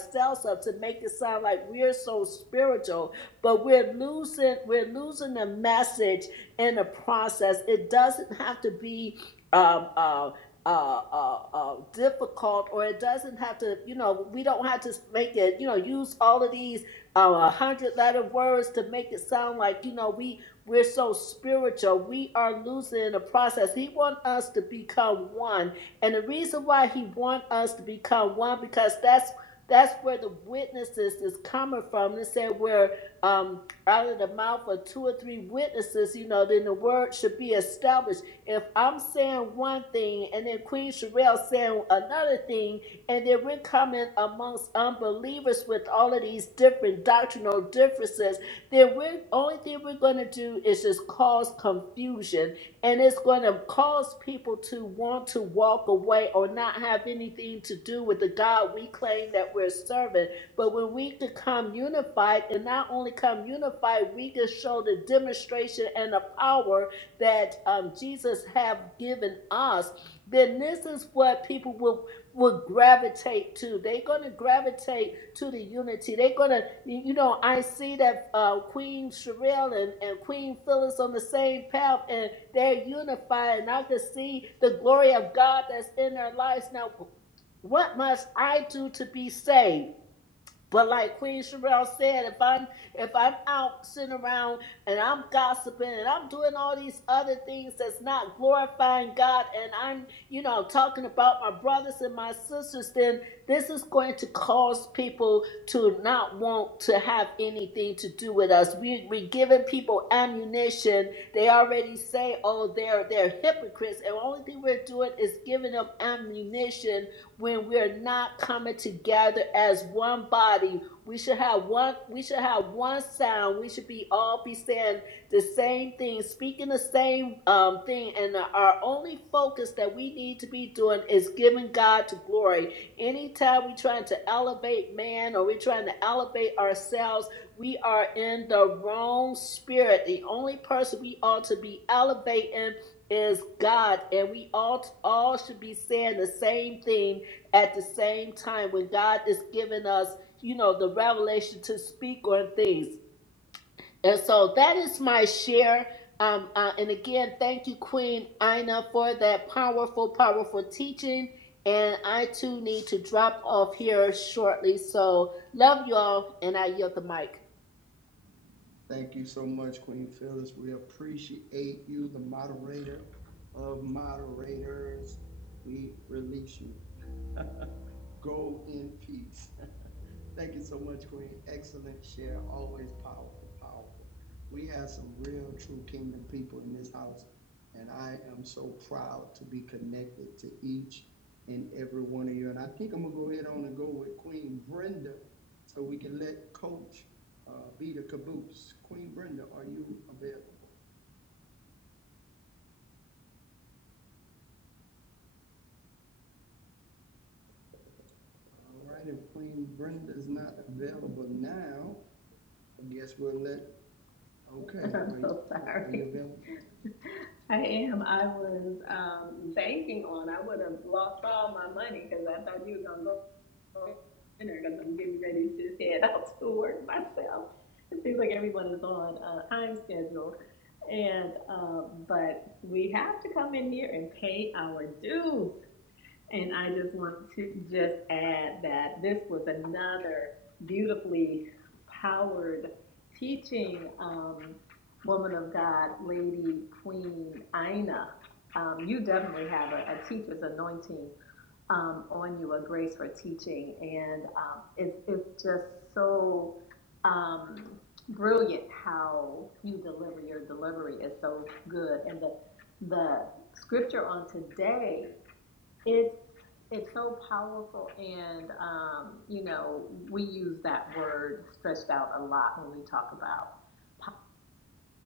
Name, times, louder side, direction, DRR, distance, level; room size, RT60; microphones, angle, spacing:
voice 1, 0.0-10.3 10.7-33.6 33.9-86.9 87.6-89.9 90.7-120.8 121.1-142.7 143.1-150.1 150.4-152.9 153.8-161.3 161.7-167.3, left 3 dB, 20° left, 12 dB, 0.4 m, -26 dB
voice 2, 168.3-175.2 175.6-177.1 177.4-177.7 178.1-179.9 180.4-183.3 183.6-183.9 184.5-187.2 187.7-191.0 191.5-195.2 195.7-197.0 197.5-200.7 208.5-212.0 212.7-213.7 214.4-215.3 215.6-216.9, right 2 dB, 90° right, 10 dB, 0.8 m, -40 dB
sound 1, 172.8-186.4, left 1 dB, 10° right, 1.4 m, -47 dB
voice 3, 214.6-215.8 216.5-216.6 217.0-223.2 223.7-224.0 224.4-226.1 226.4-227.4 228.0-230.3 230.8-232.4 232.6-235.5 236.3-240.3 240.6-241.4 241.9-242.7 243.2-244.5 245.0-248.1 248.5-251.1 251.7-255.6 256.0-256.5 257.0-257.8 258.1-262.3 262.8-263.3 263.6-265.2 265.9-266.1 266.7-273.5 274.0-274.1, left 4 dB, 55° left, 9 dB, 0.7 m, -32 dB
6.7 x 6.0 x 4.0 m, 0.70 s
head